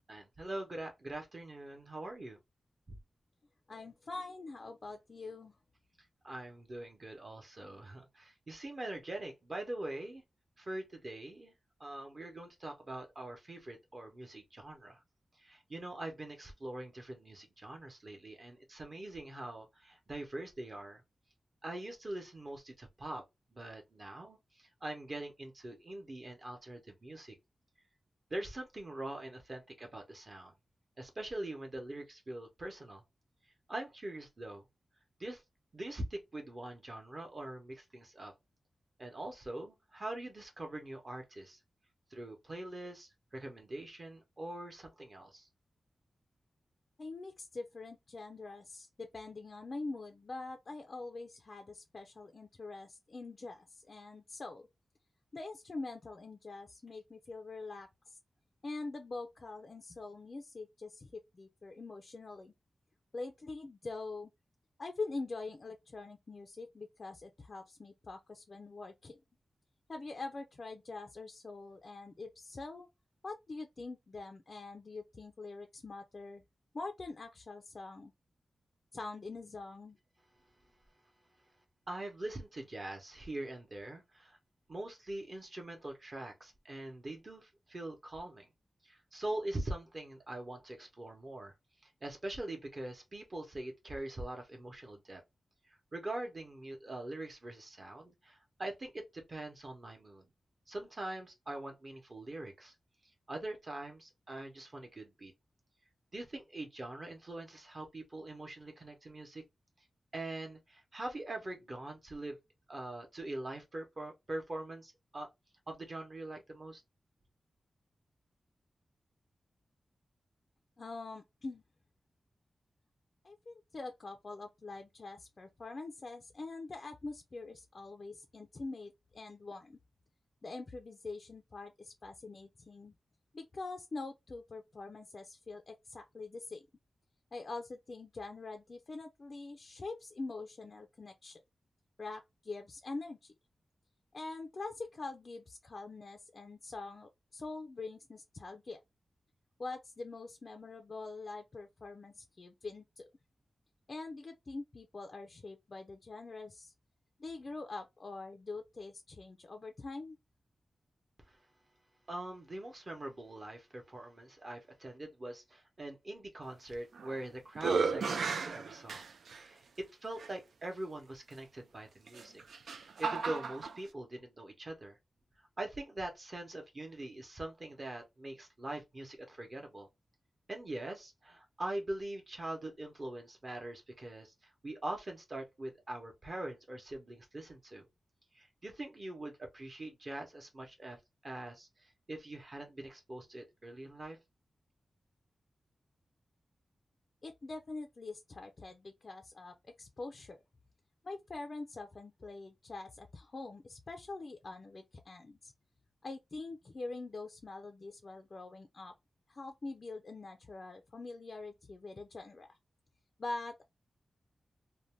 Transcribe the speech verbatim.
And hello, good, a- good afternoon. How are you? I'm fine. How about you? I'm doing good also. You seem energetic. By the way, for today, um, we are going to talk about our favorite or music genre. You know, I've been exploring different music genres lately, and it's amazing how diverse they are. I used to listen mostly to pop, but now I'm getting into indie and alternative music. There's something raw and authentic about the sound, especially when the lyrics feel personal. I'm curious though, do you, do you stick with one genre or mix things up? And also, how do you discover new artists? Through playlists, recommendation, or something else? I mix different genres depending on my mood, but I always had a special interest in jazz and soul. The instrumental in jazz make me feel relaxed, and the vocal in soul music just hit deeper emotionally. Lately, though, I've been enjoying electronic music because it helps me focus when working. Have you ever tried jazz or soul? And if so, what do you think them? And do you think lyrics matter more than actual song sound in a song? I've listened to jazz here and there, mostly instrumental tracks, and they do f- feel calming. Soul is something I want to explore more, especially because people say it carries a lot of emotional depth. Regarding mu- uh, lyrics versus sound, I think it depends on my mood. Sometimes I want meaningful lyrics, other times I just want a good beat. Do you think a genre influences how people emotionally connect to music? And have you ever gone to live uh, to a live perfor- performance uh, of the genre you like the most? Um, I've been to a couple of live jazz performances, and the atmosphere is always intimate and warm. The improvisation part is fascinating because no two performances feel exactly the same. I also think genre definitely shapes emotional connection. Rock gives energy, and classical gives calmness, and song soul brings nostalgia. What's the most memorable live performance you've been to? And do you think people are shaped by the genres they grew up, or do tastes change over time? Um, the most memorable live performance I've attended was an indie concert where the crowd sang along to every song. It felt like everyone was connected by the music, even though most people didn't know each other. I think that sense of unity is something that makes live music unforgettable. And yes, I believe childhood influence matters because we often start with our parents or siblings listen to. Do you think you would appreciate jazz as much as, as if you hadn't been exposed to it early in life? It definitely started because of exposure. My parents often played jazz at home, especially on weekends. I think hearing those melodies while growing up helped me build a natural familiarity with the genre. But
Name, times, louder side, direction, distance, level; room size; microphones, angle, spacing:
voice 1, 0.1-2.4 2.9-3.0 6.2-10.2 10.6-11.5 11.8-15.0 15.3-21.0 21.6-23.2 23.5-27.3 28.3-30.5 31.0-33.0 33.7-34.6 35.2-35.4 35.7-38.3 39.0-41.6 42.1-45.5 81.9-84.4 84.7-88.5 88.8-91.5 91.8-95.2 95.7-100.3 100.7-102.7 103.3-105.3 106.1-109.4 110.1-112.4 112.7-115.3 115.7-116.8 161.2-161.4 162.1-169.1 169.4-172.4 172.8-175.0 175.6-179.9 180.5-187.9 188.3-194.2, right 1 dB, 35° right, 0.8 m, -43 dB
voice 2, 3.7-5.6 47.0-54.7 55.3-58.2 58.6-62.5 63.1-64.3 64.8-69.2 69.9-72.9 73.2-76.4 76.7-78.1 78.9-80.0 120.8-121.6 123.2-129.8 130.4-132.9 133.3-136.6 137.3-141.4 142.0-143.3 144.1-148.8 149.6-153.1 153.9-156.7 157.2-160.2 197.2-200.4 201.0-205.5 206.0-208.9 209.3-212.6 213.2-213.6, left 3 dB, 40° left, 0.4 m, -44 dB
sound 1, 166.7-167.2 167.5-169.4 170.2-170.3 172.1-173.8, right 5 dB, 85° right, 0.4 m, -34 dB
2.6 x 2.2 x 3.1 m
wide cardioid pair, 150°, 0 cm